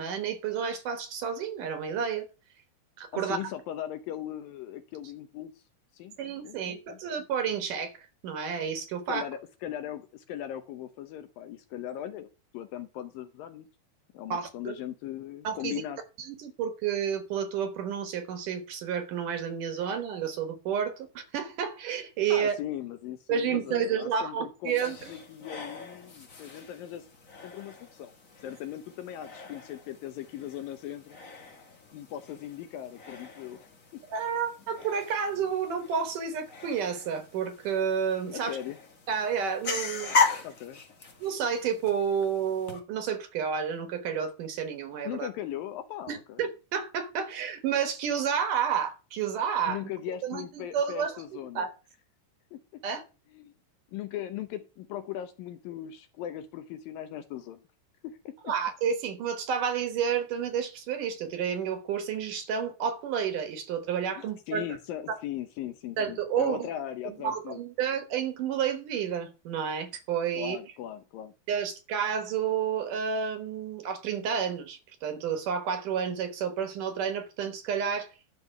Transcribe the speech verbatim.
semana e depois o resto fazes-te sozinho, era uma ideia. Recordar... Ah, sim, só para dar aquele, aquele impulso. Sim, sim, sim, para te pôr em check, não é? É isso que eu faço. Se calhar, se calhar, é, o, se calhar é o que eu vou fazer, pá. E se calhar, olha, tu até me podes ajudar nisso. É uma questão da gente não combinar. Tanto porque pela tua pronúncia consigo perceber que não és da minha zona, eu sou do Porto. E, ah, sim, mas isso... Imagino que sejas lá para o centro. A gente arranja sempre uma solução. Certamente tu também há de desconhecer que tens aqui da zona centro, não possas indicar, acredito eu. Ah, por acaso não posso dizer que conheça, porque, é sabes, sério? Ah, é, não, não sei, tipo, não sei porquê, olha, nunca calhou de conhecer nenhum, é nunca verdade. Calhou? Opa, ok. Mas que os há, que os há. Nunca vieste muito para esta zona. Hã? Nunca, nunca procuraste muitos colegas profissionais nesta zona? Ah, assim, como eu te estava a dizer, também tens de perceber isto. Eu tirei o meu curso em gestão hoteleira e estou a trabalhar como... Sim, sim, sim, sim. Portanto, é outra área. Outra em que mudei de vida, não é? Que foi, claro, claro, claro. Neste caso, um, aos trinta anos. Portanto, só há quatro anos é que sou personal trainer, portanto, se calhar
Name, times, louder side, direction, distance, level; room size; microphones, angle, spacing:
voice 1, 0.0-2.3 3.0-3.4 6.2-9.3 14.3-14.7 15.4-15.8 16.3-22.6 23.3-25.0 34.1-38.6 39.1-40.2 41.2-45.3 46.1-49.8 50.2-51.7 52.8-53.0 58.5-64.6 66.0-66.7 67.1-70.6 71.5-78.1, right 7 dB, 65° right, 2.6 m, -30 dB
voice 2, 3.1-5.6 5.9-6.1 6.4-7.0 9.1-12.3 12.5-13.7 14.1-16.0 22.3-27.0 27.4-28.1 28.4-31.2 31.9-34.0 38.3-38.8 40.4-40.8 45.0-46.4 49.6-51.7 52.5-52.6 53.3-53.5 53.9-57.6 58.0-58.5 64.2-67.6 70.3-71.3, left 11 dB, 75° left, 2.4 m, -39 dB
sound 1, 24.7-42.8, left 5 dB, 40° left, 1.1 m, -37 dB
12.0 x 5.4 x 6.6 m
omnidirectional pair, 4.6 m